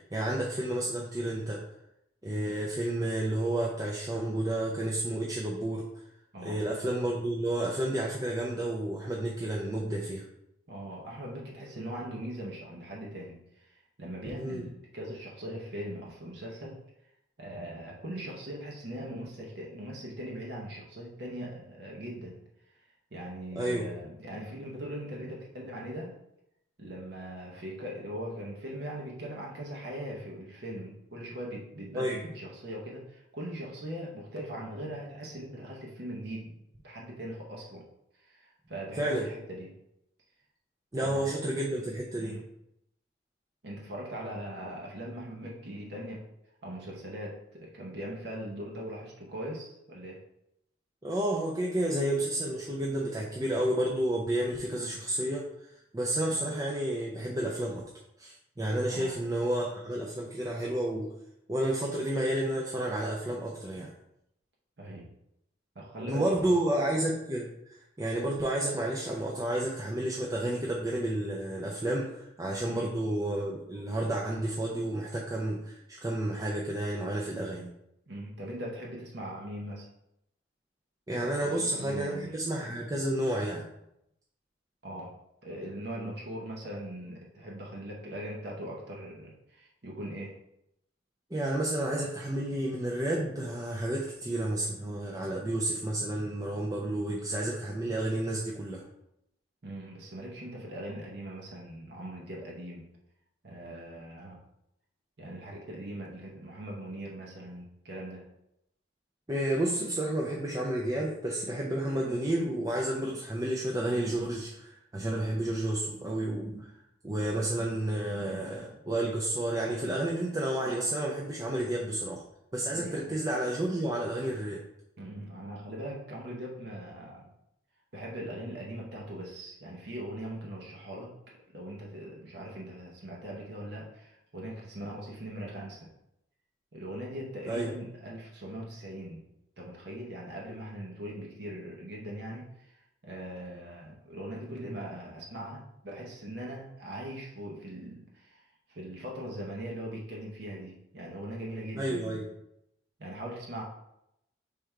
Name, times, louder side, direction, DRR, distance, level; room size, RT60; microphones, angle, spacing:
voice 1, 0.0-1.6 2.2-5.8 6.4-10.2 14.4-14.6 23.6-23.9 31.9-32.2 39.0-39.3 40.9-42.4 51.0-57.8 58.2-61.1 61.5-63.9 66.1-77.7 81.1-83.6 91.3-98.8 109.3-116.7 117.0-122.2 122.5-124.6 137.5-137.7 151.8-152.3, right 1 dB, 20° right, -3 dB, 0.4 m, -31 dB
voice 2, 6.3-6.7 10.7-16.8 17.4-22.4 22.7-22.8 23.1-26.2 26.8-36.5 36.8-37.8 38.2-39.7 40.9-41.3 42.2-42.4 43.6-46.2 46.6-50.2 58.9-59.1 64.8-65.1 65.7-66.5 72.7-72.9 78.1-79.9 81.4-82.4 84.8-90.3 99.6-102.9 103.4-104.4 105.2-108.3 122.7-123.2 125.0-127.3 127.9-131.1 131.5-135.9 136.7-139.2 139.6-148.4 148.7-152.2 153.0-153.6, right 1 dB, 55° right, -2 dB, 0.8 m, -40 dB
3.5 x 3.3 x 4.5 m, 0.80 s
head